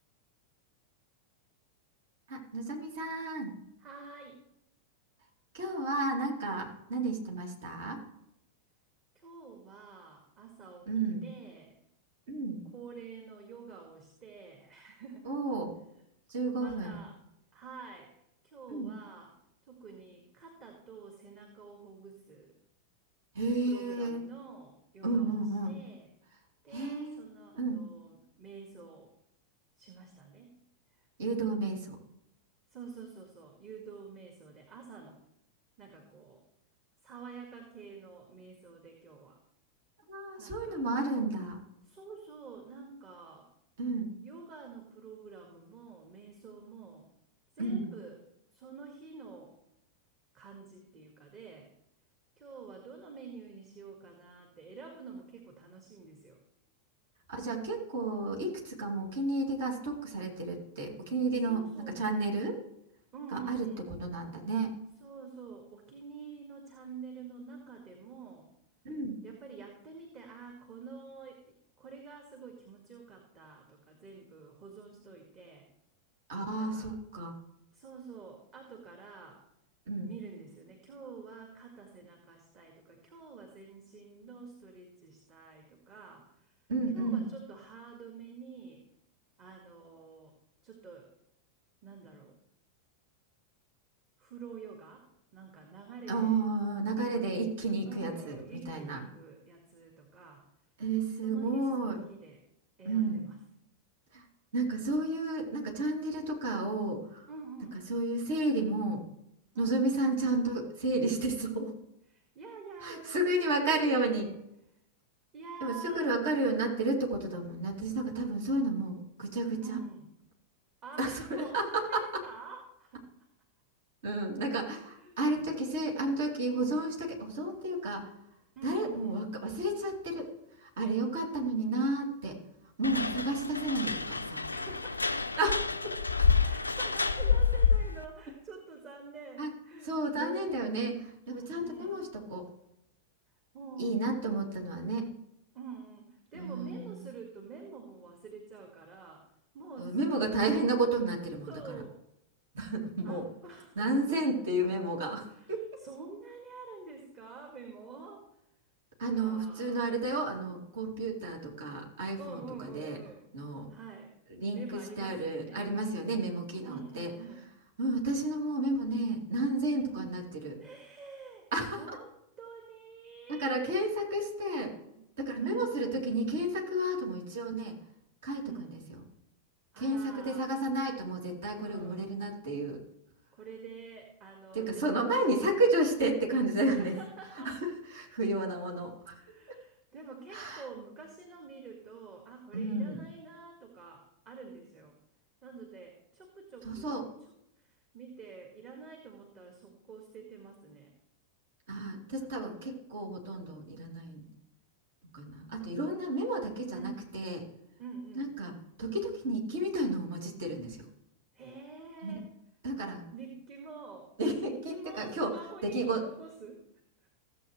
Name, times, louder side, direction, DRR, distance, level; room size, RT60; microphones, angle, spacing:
voice 1, 2.3-3.5 5.5-8.0 10.9-11.2 12.3-12.6 15.2-15.7 16.3-17.0 18.7-18.9 23.3-24.2 25.0-25.8 26.7-27.2 27.5-27.8 31.2-32.0 40.1-41.6 43.8-44.1 47.6-47.9 57.3-62.6 63.3-63.7 64.0-64.8 68.8-69.2 76.3-77.3 79.9-80.1 86.7-87.2 96.1-98.4 98.7-99.0 100.8-102.0 102.8-103.2 104.1-104.2 104.5-107.3 107.7-109.0 109.6-111.7 112.8-114.3 115.6-119.8 121.0-122.2 124.0-128.1 128.6-130.3 130.6-132.4 132.8-134.4 135.4-136.0 139.4-139.5 139.8-142.5 143.8-145.1 146.3-147.0 149.8-151.5 152.5-153.3 153.8-155.7 159.0-163.0 163.3-163.7 164.3-167.1 167.8-170.6 171.5-172.0 173.3-174.7 175.2-177.7 178.2-178.5 179.8-182.8 184.5-186.9 187.4-189.2 190.3-190.6 192.5-193.0 196.6-197.0 201.7-204.3 205.1-207.4 208.1-208.5 208.8-210.8 212.0-212.2 212.6-213.1 214.2-215.3 215.6-216.0, right 2 dB, 60° right, 0 dB, 2.6 m, -32 dB
voice 2, 3.8-4.4 9.2-11.8 12.7-15.3 16.6-17.2 17.5-18.1 18.4-19.3 19.7-22.5 23.6-26.1 26.6-29.1 29.8-30.5 30.9-31.0 32.7-35.2 35.8-36.4 37.0-39.4 40.4-40.8 41.8-43.5 44.2-47.1 47.5-48.2 48.5-49.5 50.3-51.7 52.4-56.4 61.4-62.1 63.1-63.9 65.0-68.5 69.2-75.7 76.6-76.9 77.7-79.4 80.0-86.6 86.9-88.8 89.4-90.3 90.6-91.1 91.8-92.4 94.2-95.0 95.3-96.4 97.0-97.3 97.9-100.4 101.2-102.4 102.8-103.4 107.3-107.8 109.5-109.8 112.1-114.3 115.3-116.1 119.6-120.1 120.8-123.1 124.3-125.2 128.6-129.2 131.4-131.5 134.5-135.2 136.4-140.7 141.4-142.0 143.5-144.3 145.5-149.3 149.5-150.4 151.5-152.0 153.0-154.2 155.3-158.2 159.0-159.9 162.2-163.3 163.7-164.1 164.5-165.6 166.6-167.5 169.9-170.1 170.6-171.5 171.8-172.1 172.4-173.8 174.9-175.1 175.4-175.9 178.4-178.7 179.7-180.5 181.6-182.1 183.3-185.6 186.6-187.6 189.2-195.0 195.4-197.1 197.6-200.9 202.1-202.4 206.7-207.0 207.8-208.4 211.3-212.3 213.1-214.1 214.4-216.6 217.0-217.1, right 5 dB, 30° right, 1 dB, 1.8 m, -48 dB
sound 1, 132.8-138.0, left 5 dB, 80° left, 0.4 m, -28 dB
15.5 x 7.9 x 3.2 m, 0.80 s
figure-of-eight pair, 90°, 0 cm